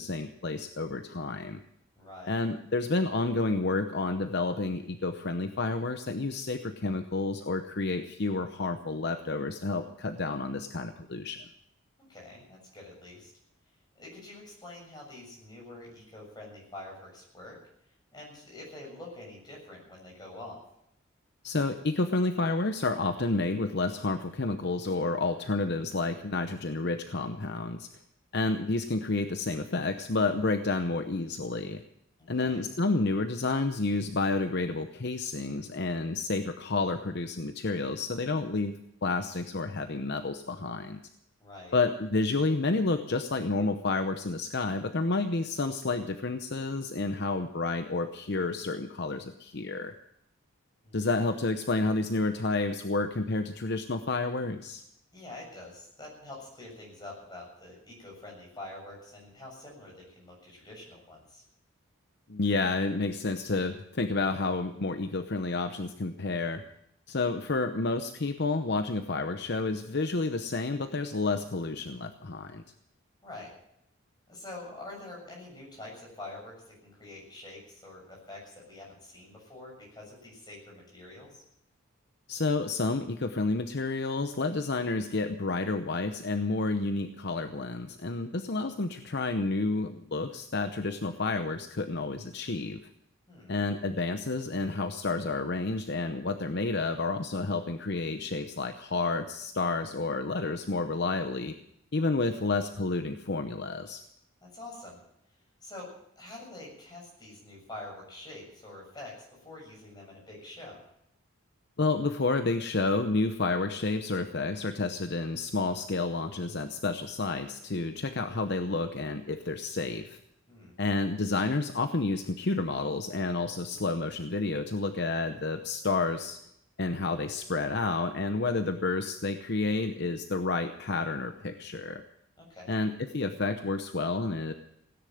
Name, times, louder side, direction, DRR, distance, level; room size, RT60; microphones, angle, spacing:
voice 1, 0.0-1.6 2.3-11.4 21.4-27.9 28.3-31.8 32.3-38.7 39.0-41.0 41.7-49.9 50.9-54.8 62.3-66.6 67.1-72.6 82.3-92.8 93.5-101.5 101.9-104.0 111.8-120.2 120.8-126.4 126.8-132.0 132.7-134.5, left 3 dB, 50° left, 8 dB, 0.8 m, -30 dB
voice 2, 1.9-2.3 12.1-13.3 13.9-17.6 18.1-20.6 32.2-32.6 41.4-41.8 50.8-51.1 55.1-61.4 73.2-73.5 74.3-81.4 93.3-93.5 104.4-105.0 105.6-105.9 106.2-110.8 120.5-120.7 132.4-132.8, left 2 dB, 20° left, -2 dB, 7.3 m, -46 dB
17.0 x 10.0 x 7.8 m, 0.75 s
head